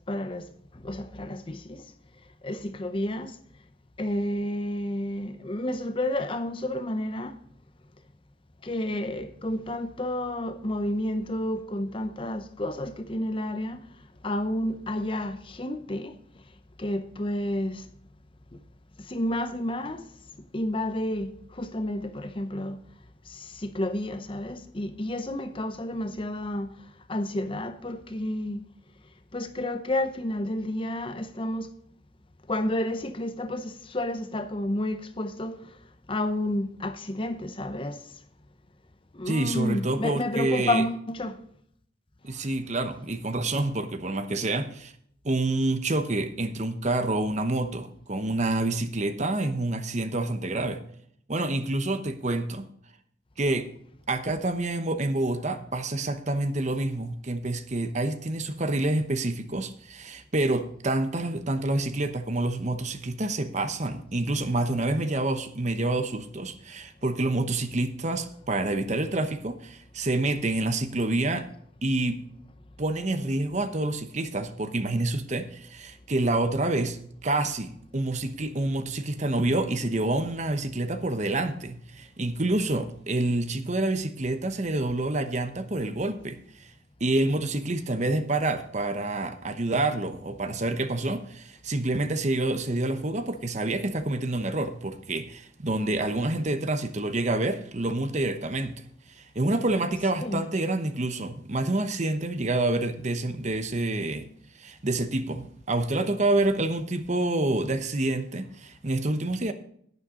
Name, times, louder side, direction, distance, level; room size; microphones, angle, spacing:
voice 1, 0.1-0.5 0.8-1.8 2.4-3.3 4.0-7.4 8.6-13.8 14.2-16.1 16.8-17.8 19.1-20.0 20.5-22.8 23.3-26.7 27.1-28.6 29.3-31.7 32.5-35.7 36.1-38.0 39.1-41.4 100.2-100.5, left 1 dB, 25° left, 0.7 m, -30 dB
voice 2, 39.3-40.8 42.2-44.9 45.2-50.8 51.3-52.7 53.4-53.7 54.1-71.5 71.8-72.2 72.8-86.7 87.0-98.8 99.1-104.3 104.6-109.5, right 2 dB, 35° right, 0.9 m, -28 dB
11.0 x 10.0 x 3.8 m
head